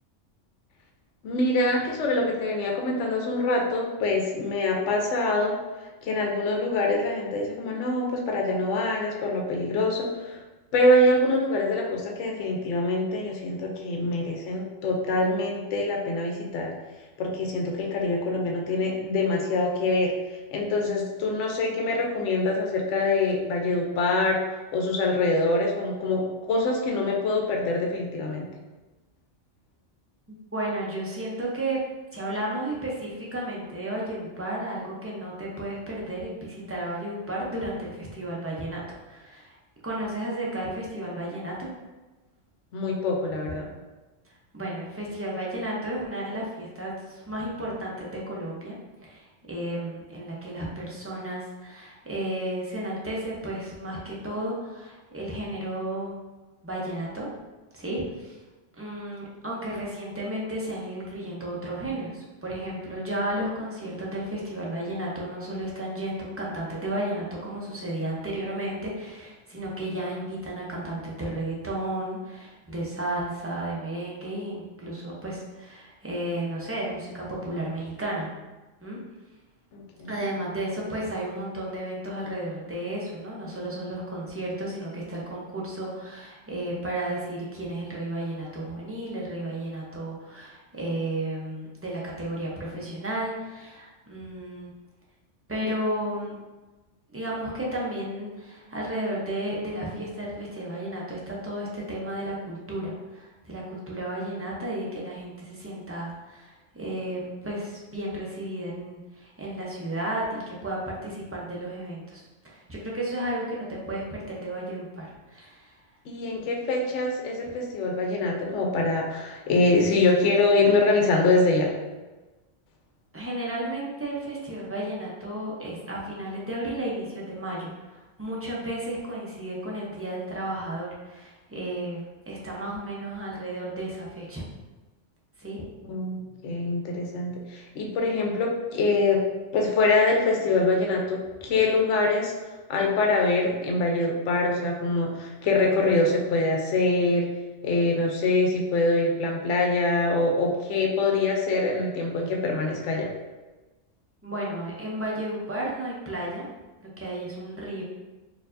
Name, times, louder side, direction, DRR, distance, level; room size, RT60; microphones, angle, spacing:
voice 1, 1.2-5.6 6.0-10.4 10.7-16.7 17.2-20.1 20.5-24.4 24.7-28.5 42.7-43.7 79.7-80.1 116.1-121.7 135.9-139.2 139.5-142.3 142.7-147.3 147.6-153.1, left 2 dB, 75° left, 1 dB, 0.9 m, -24 dB
voice 2, 30.3-31.8 32.1-39.6 39.8-41.7 44.5-48.8 49.0-56.1 56.6-57.3 57.7-58.4 58.7-78.3 78.8-79.0 80.1-94.7 95.5-96.3 97.1-115.8 123.1-134.4 135.4-135.6 154.2-156.5 157.0-157.8, right 1 dB, 15° right, -5 dB, 0.5 m, -33 dB
4.4 x 2.7 x 2.6 m, 1.2 s
omnidirectional pair, 1.3 m